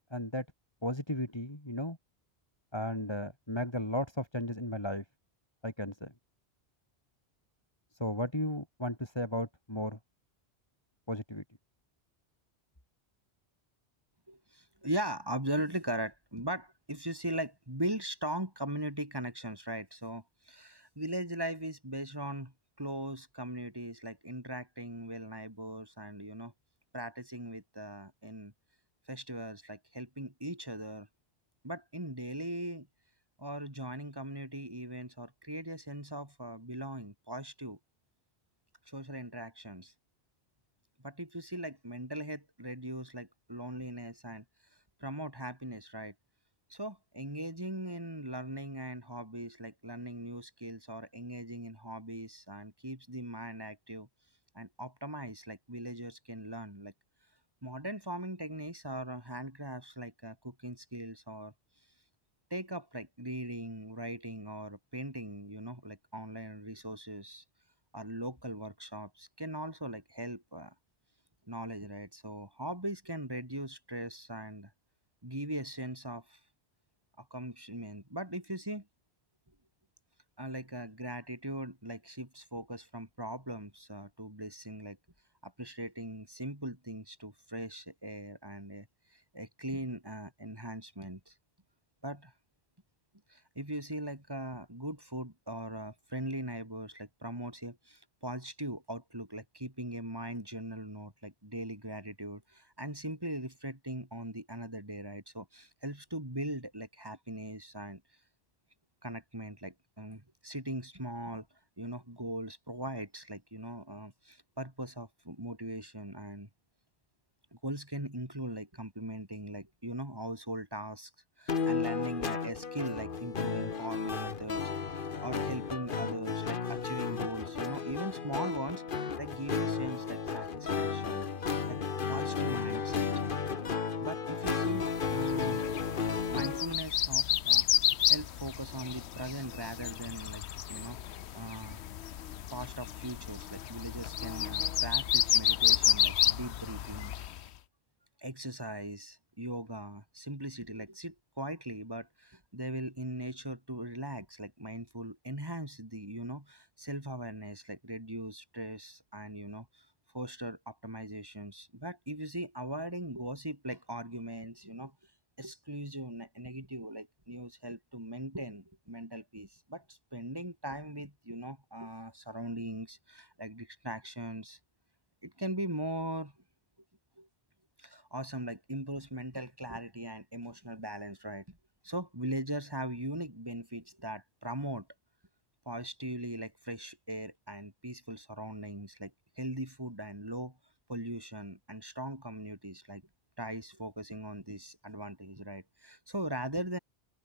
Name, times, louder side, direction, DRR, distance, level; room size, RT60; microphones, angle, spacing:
voice 1, 0.1-0.5 0.8-2.0 2.7-5.0 5.6-6.1 8.0-10.0 11.1-11.4, left 1 dB, 25° left, 4.2 m, -35 dB
voice 2, 14.3-26.5 26.9-28.5 29.1-31.1 31.6-32.9 33.4-37.8 38.9-39.9 41.0-44.4 45.0-46.1 46.7-54.1 54.5-56.9 57.6-61.5 62.5-67.4 67.9-70.7 71.5-74.7 75.2-76.4 77.2-78.9 80.4-85.0 85.4-88.9 89.1-91.3 92.0-92.3 93.3-108.0 109.0-111.5 111.8-116.5 117.5-121.1 121.4-124.6 124.9-131.8 132.1-133.1 134.0-135.6 136.3-137.7 138.1-140.4 140.7-141.0 141.3-141.8 142.5-147.1 148.2-159.9 160.1-164.9 165.4-174.6 175.2-176.3 177.2-177.3 177.8-181.6 181.8-184.9 185.7-189.1 189.4-190.5 190.9-193.0 193.4-196.8, right 1 dB, 20° right, 4.9 m, -40 dB
sound 1, 121.5-136.7, left 5 dB, 50° left, 1.3 m, -33 dB
sound 2, 135.0-147.4, left 11 dB, 80° left, 1.0 m, -30 dB
open air
omnidirectional pair, 1.1 m